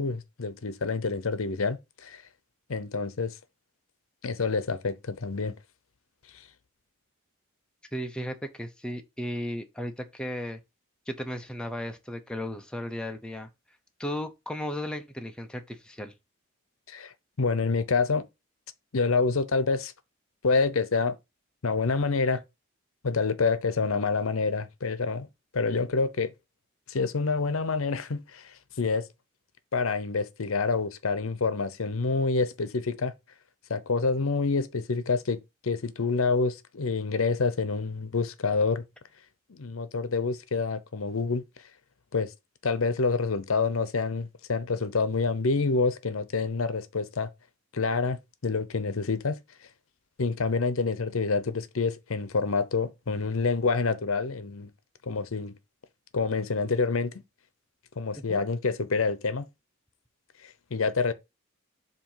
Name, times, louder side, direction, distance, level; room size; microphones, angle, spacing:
voice 1, 0.0-2.2 2.7-3.4 4.2-5.5 6.3-6.5 16.9-18.2 18.9-19.9 20.4-21.2 21.6-22.4 23.0-25.3 25.5-26.3 26.9-29.1 29.7-33.1 33.7-38.8 39.5-41.4 42.1-42.3 42.6-47.3 47.7-49.4 50.2-54.7 55.0-55.6 56.1-57.1 58.0-59.5 60.4-61.1, left 4 dB, 75° left, 0.7 m, -27 dB
voice 2, 7.9-10.6 11.1-13.5 14.0-16.1 58.2-58.4, equal, 5° left, 0.7 m, -35 dB
7.5 x 2.9 x 5.5 m
head